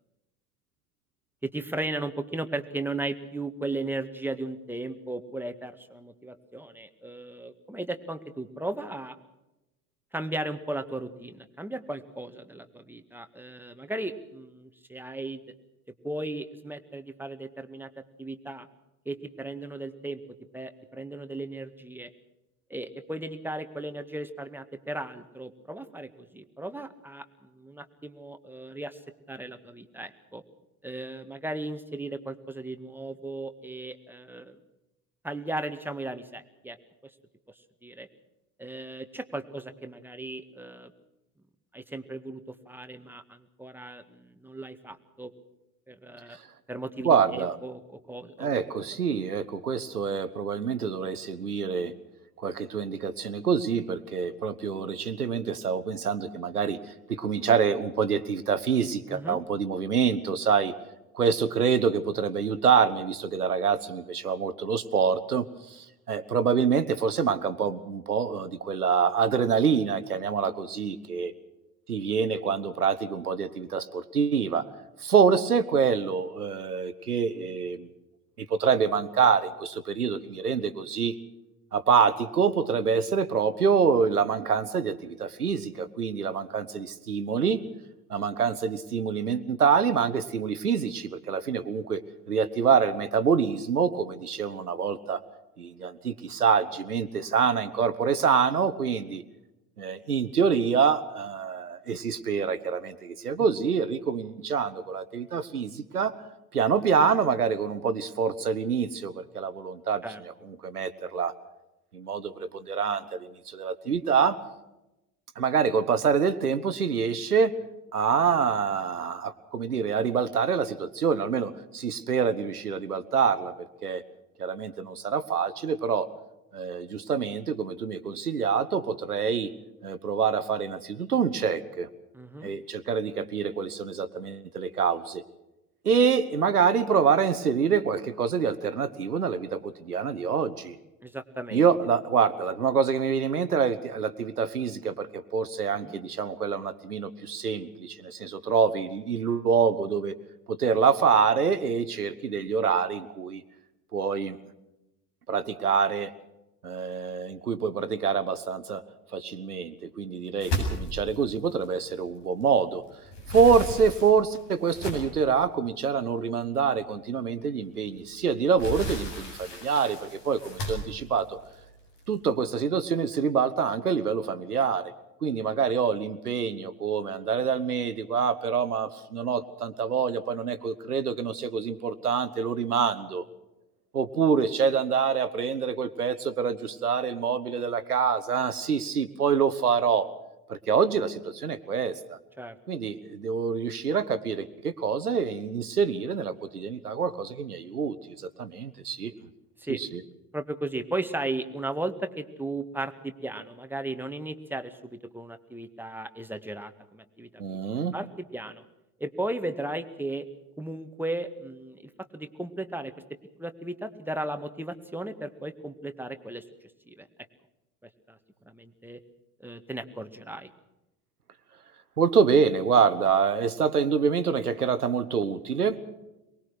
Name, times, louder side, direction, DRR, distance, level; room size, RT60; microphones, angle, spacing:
voice 1, 1.4-9.2 10.1-15.4 16.0-17.9 18.2-18.7 19.1-20.2 20.5-22.1 22.7-29.0 29.3-30.4 30.8-34.6 35.2-36.8 37.0-37.1 37.8-38.1 38.6-40.9 41.7-45.3 45.9-46.4 46.7-48.6 59.1-59.4 110.0-110.2 132.1-132.5 141.0-141.6 145.8-146.0 192.4-192.6 199.6-199.8 200.3-207.3 207.9-208.1 208.3-208.6 209.0-210.3 210.6-212.9 213.4-216.4 216.9-217.1 218.1-218.2 218.5-219.0 219.4-220.5, right 2 dB, 5° right, 7 dB, 1.9 m, -36 dB
voice 2, 47.0-47.6 48.4-51.9 52.4-56.8 57.1-60.7 61.1-71.3 71.9-74.7 75.0-77.9 78.4-81.1 81.7-87.6 88.1-92.0 92.3-95.2 95.6-99.2 99.8-106.2 106.5-110.0 110.5-111.3 111.9-114.4 115.4-117.6 117.9-124.0 124.4-126.1 126.5-129.5 129.8-131.9 132.4-135.2 135.8-140.8 141.5-150.1 150.5-153.4 153.9-154.4 155.3-156.1 156.6-158.8 159.1-162.8 163.3-171.4 172.1-174.9 175.2-183.2 183.9-190.1 190.5-192.2 192.7-199.1 199.8-200.0 207.4-208.0 222.0-225.8, right 6 dB, 90° right, 13 dB, 1.0 m, -26 dB
sound 1, 160.4-162.6 162.9-165.3 166.0-166.1 166.5-166.6 168.0-172.3, equal, 55° left, 7.7 m, -34 dB
23.0 x 20.5 x 6.3 m, 0.94 s
figure-of-eight pair, 60°, 44 cm